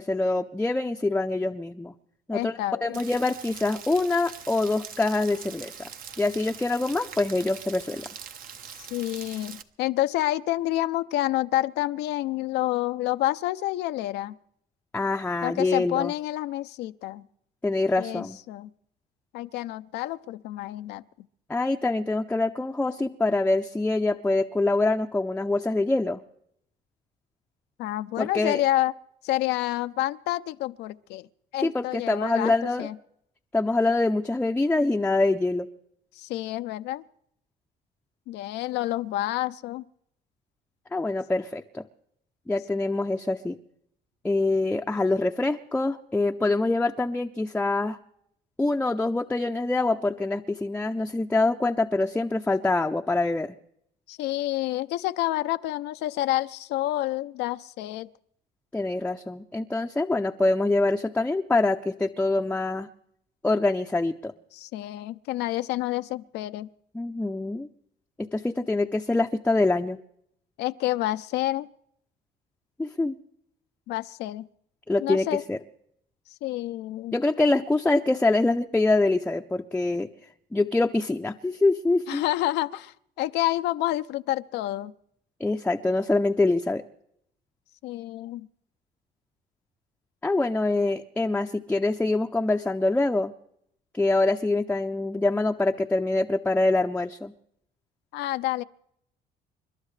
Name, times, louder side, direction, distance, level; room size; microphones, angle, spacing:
voice 1, 0.0-1.9 2.3-5.9 6.2-8.0 14.9-16.1 17.6-18.4 21.5-26.2 28.2-28.6 31.6-32.9 33.5-35.7 40.9-41.8 42.5-43.6 44.2-48.0 48.6-53.6 58.7-62.9 63.4-64.3 66.9-67.7 68.3-70.0 72.8-73.2 74.9-75.6 77.1-80.1 80.5-82.2 85.4-86.8 90.2-93.3 93.9-97.3, left 2 dB, 10° left, 0.5 m, -25 dB
voice 2, 2.3-3.0 8.9-14.3 15.4-17.2 18.0-18.7 19.3-21.0 27.8-28.9 29.2-31.3 31.5-32.5 32.8-32.9 36.2-37.0 38.3-39.8 54.1-58.1 64.5-66.7 70.6-71.7 73.9-74.5 75.0-75.4 76.4-77.2 82.1-84.9 87.8-88.5 98.1-98.6, left 15 dB, 80° left, 0.5 m, -28 dB
Rain, 2.9-9.6, right 7 dB, 55° right, 1.0 m, -43 dB
29.5 x 12.0 x 3.2 m
cardioid pair, 110°, 17 cm